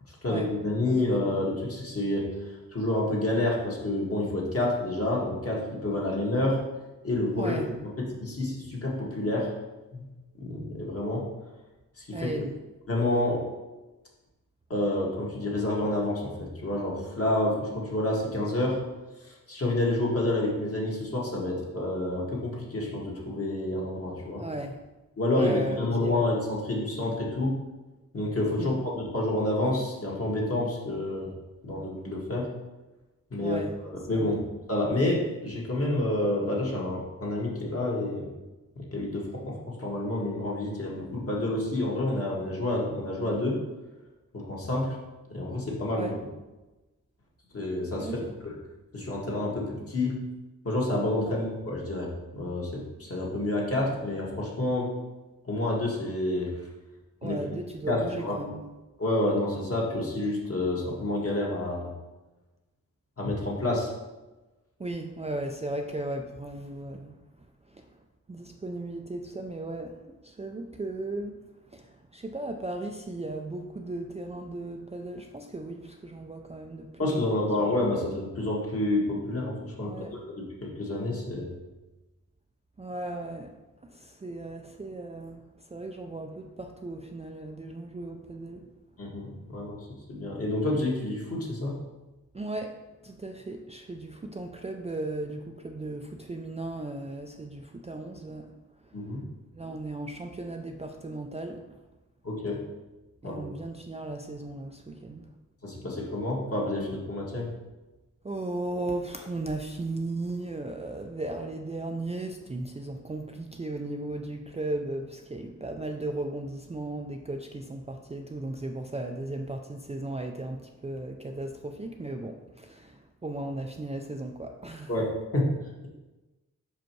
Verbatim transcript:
Surtout avec Ouais. des amis, heu, le truc c'est que c'est toujours un peu galère parce que bon, il faut être quatre déjà, donc quatre ils peuvent aller à une heure et le problème Ouais. c'est qu'en fait ici c'est super populaire, mmh et vraiment, ce qui fait que Ouais. vraiment heu, comment tu dis? Réserver en avance en fait, tu vois? Genre f là, franchement, tu vois, là, c'est quinze heures. Si j'ai envie d'aller jouer au paddle avec mes amis ce soir, ça va être, heu, un peu compliqué je pense de trouver un endroit, tu vois? Ouais. Ou alors il va être Ouais, vraiment OK. loin, excentré du centre et tout, donc heu, faut toujours Mmh. prendre deux trois jours en avance, ce qui est un peu embêtant parce que bah, on a envie de le faire, mais heu, Ouais, c'est mais bon, vrai. ça va. Mais j'ai quand même, heu, bah, là j'ai un un ami qui est là et qui habite de Fran en France normalement, mais il me rend visite, il aime beaucoup le paddle aussi. En vrai, on a on a joué à on a joué à deux, donc en simple et en vrai, c'est pas mal, Ouais. quoi. C'est ça se fait, Mmh. heu, c'est sur un terrain un peu plus petit. Franchement, c'est un bon Ouais. entraînement, quoi, je dirais. Heu, c'est c'est un peu mieux à quatre, mais heu, franchement, au moins à deux, c'est on est Ouais, à plus deux tu dois efficace, tu bouger vois? quand même. Ouais, ouais, non, c'est ça, puis aussi juste, heu, c'est un peu moins galère à à mettre en place. Oui, ouais, ouais, c'est vrai que, ouais, pour un niveau, heu, disponibilité et tout ça, mais ouais, j'avoue que je sais pas à Paris s'il y a beaucoup de terrains de paddle. Je pense que oui, puisque j'en vois quand même de Je pense plus qu'il en doit y en plus en avoir, ouais, bah, ça doit être de plus en plus populaire, hein, franchement, le paddle, Ouais. là, depuis quelques années, c'est Ouais, ouais. C'est assez, heu, c'est vrai que j'en vois un peu de partout au final, heu, des gens jouer au paddle. mmh mh. Ouais, non, c'est c'est bien et donc toi, tu disais que tu dis foot, c'est ça? Ouais, tout à fait. Je fais du foot en club, heu, du coup club de foot féminin, heu, c'est du foot à onze. Mmh mh. Là, on est en championnat départemental OK. et Ah on bon. vient de finir la saison là, ce week-end. Ça s'est passé comment? Enfin, vous avez fini combienième? Oh, on a fini euh, vers les derniers. C'était une saison compliquée au niveau du club euh, parce qu'il y a eu pas mal de rebondissements, des coachs qui sont partis et tout. Donc c'est pour ça la deuxième partie de saison a été un petit peu euh, catastrophique. Mais bon, au moins on a fini la saison quoi. Ouais.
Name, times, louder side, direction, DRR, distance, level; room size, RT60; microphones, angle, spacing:
voice 1, 0.2-6.6 7.0-7.6 8.0-9.5 9.9-10.1 10.4-11.2 12.0-12.3 12.9-13.4 14.7-18.8 19.3-24.4 25.2-27.5 28.1-31.3 31.6-32.5 33.3-33.6 33.9-34.4 34.7-38.3 38.8-43.6 44.3-45.0 45.3-46.1 47.5-48.6 48.9-50.2 50.6-54.9 55.4-56.5 57.2-57.4 57.9-58.4 59.0-61.9 63.2-63.9 77.0-80.1 80.4-81.5 89.0-89.8 90.1-91.8 98.9-99.2 102.2-102.6 103.2-103.4 105.6-107.5 124.9-125.5, left 1 dB, 45° left, -3 dB, 1.7 m, -29 dB
voice 2, 7.4-7.7 12.1-12.6 24.4-24.8 25.3-26.3 28.6-28.7 33.4-33.7 34.1-34.4 45.9-46.2 48.0-48.3 51.3-51.4 57.2-58.7 64.8-67.2 67.7-67.9 68.3-71.4 71.7-77.5 79.8-80.2 82.8-83.6 83.9-85.4 85.7-88.7 92.3-92.8 93.0-98.5 98.9-99.0 99.5-101.6 103.2-105.3 108.2-124.9, right 2 dB, 20° right, 3 dB, 0.4 m, -36 dB
5.7 x 5.1 x 4.6 m, 1.1 s
wide cardioid pair, 145°, 32 cm